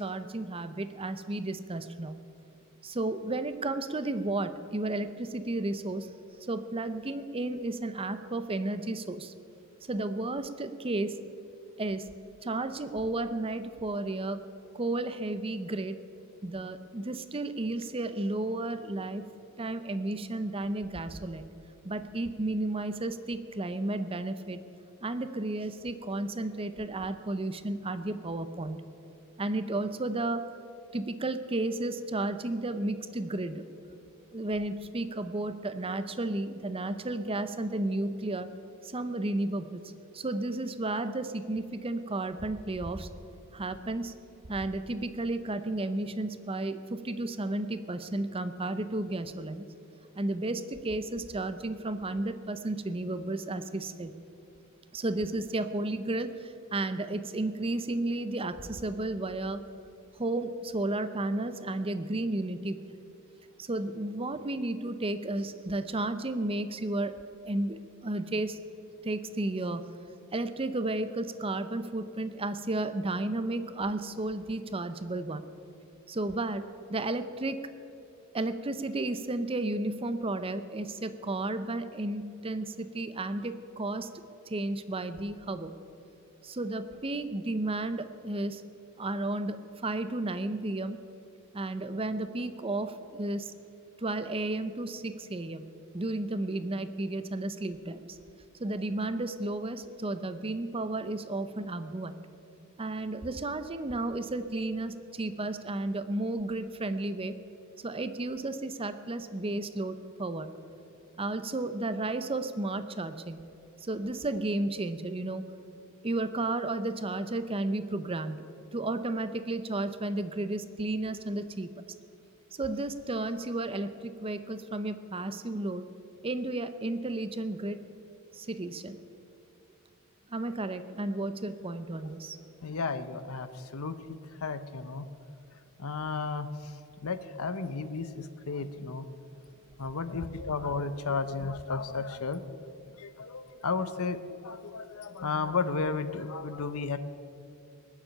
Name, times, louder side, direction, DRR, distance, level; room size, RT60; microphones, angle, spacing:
voice 1, 0.0-2.2 2.8-6.1 6.4-9.3 9.9-11.2 11.8-12.1 12.4-14.4 14.7-16.0 16.4-19.2 19.6-21.5 21.8-24.6 25.0-28.8 29.4-30.5 30.9-33.6 34.3-38.5 38.8-39.8 40.1-43.1 43.5-44.1 44.5-49.6 50.1-54.1 54.9-59.6 60.2-63.0 63.6-67.1 67.4-68.6 69.0-69.9 70.3-75.4 76.1-76.6 76.9-77.6 78.3-84.1 84.5-85.7 86.4-88.6 89.0-91.0 91.5-93.5 94.0-95.7 95.9-98.2 98.6-102.2 102.8-107.3 107.8-110.5 111.2-113.4 113.8-115.5 116.0-118.4 118.7-121.7 122.6-125.8 126.2-127.8 128.3-129.0 130.3-132.4, right 2 dB, 25° right, 11 dB, 0.7 m, -33 dB
voice 2, 132.6-135.1 135.8-136.7 137.0-139.1 139.8-142.4 143.0-147.0, left 4 dB, 90° left, 13 dB, 0.8 m, -33 dB
18.5 x 7.3 x 8.8 m, 2.7 s
head